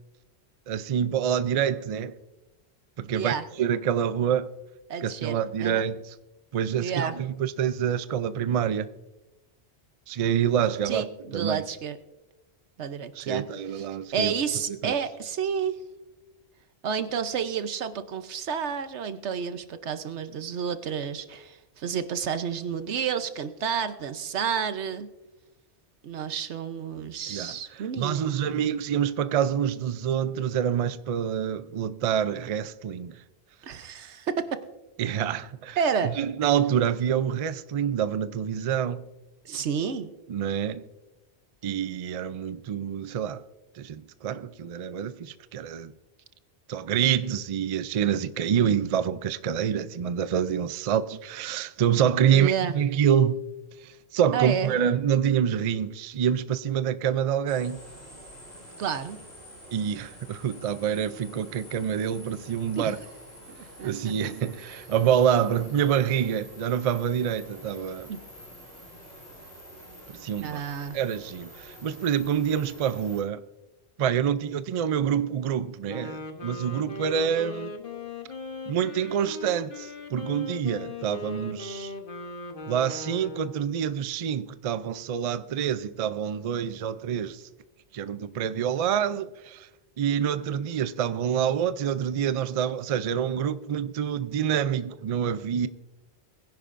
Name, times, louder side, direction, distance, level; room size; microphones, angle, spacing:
voice 1, 0.7-2.1 3.0-4.5 5.0-6.1 6.5-8.9 10.1-11.1 11.3-11.6 13.2-14.3 14.8-14.9 27.3-33.2 35.0-35.8 36.0-39.0 40.3-40.8 41.6-43.4 43.8-45.9 46.7-53.4 53.8-57.8 59.7-63.0 63.8-68.1 70.1-70.6 70.9-73.4 74.0-77.7 78.7-81.9 82.7-87.4 87.9-89.7 90.0-95.7, right 8 dB, 50° right, 0.4 m, -27 dB
voice 2, 3.1-3.5 4.9-5.9 6.8-7.2 10.8-12.0 12.8-13.4 13.7-13.8 14.1-15.7 16.8-25.1 26.0-28.7 33.6-34.6 35.8-36.1 39.4-40.1 52.3-52.7 54.3-54.8 58.8-59.2 62.8-63.0 63.5-63.9 68.1-68.2 70.4-71.0, right 7 dB, 90° right, 1.1 m, -30 dB
sound 1, 57.5-73.2, equal, 40° left, 4.8 m, -47 dB
Wind instrument woodwind instrument, 75.8-83.7, left 3 dB, 55° left, 1.2 m, -39 dB
21.0 x 10.5 x 2.5 m
omnidirectional pair, 1.1 m